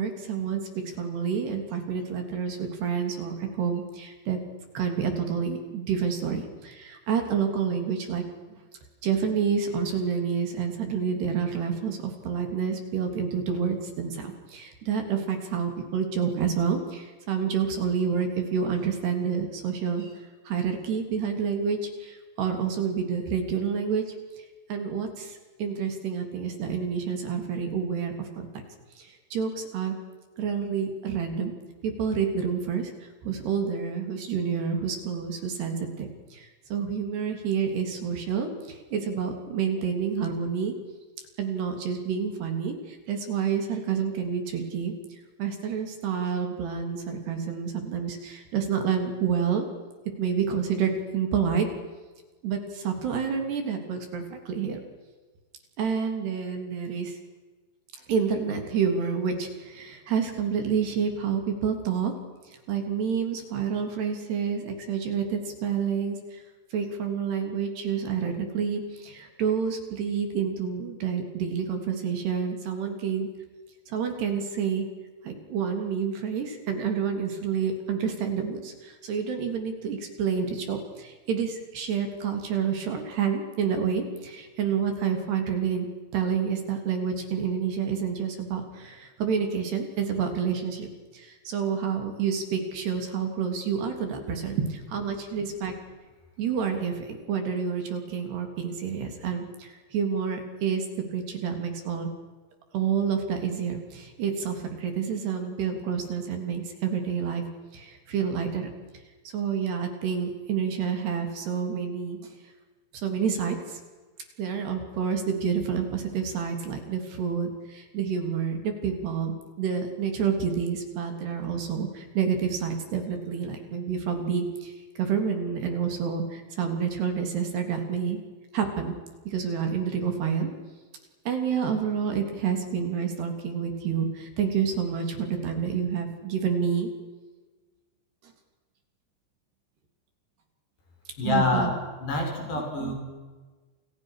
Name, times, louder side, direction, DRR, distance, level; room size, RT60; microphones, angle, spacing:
voice 1, 0.0-4.4 4.8-8.6 9.0-28.5 29.0-30.0 30.4-31.5 31.8-40.7 41.4-49.6 50.1-51.7 52.4-54.8 55.8-57.2 58.1-62.1 62.5-66.4 66.7-73.3 73.9-74.9 75.2-85.9 86.1-90.9 91.1-95.8 96.4-102.1 102.7-107.4 107.7-108.7 109.3-112.3 112.9-113.8 114.4-128.2 128.5-129.0 129.3-130.5 131.3-136.9 141.2-141.7 142.8-142.9, right 6 dB, 60° right, 5 dB, 5.2 m, -29 dB
voice 2, 141.2-143.0, left 3 dB, 60° left, 3 dB, 7.8 m, -27 dB
29.5 x 28.5 x 6.6 m, 1.3 s
omnidirectional pair, 5.6 m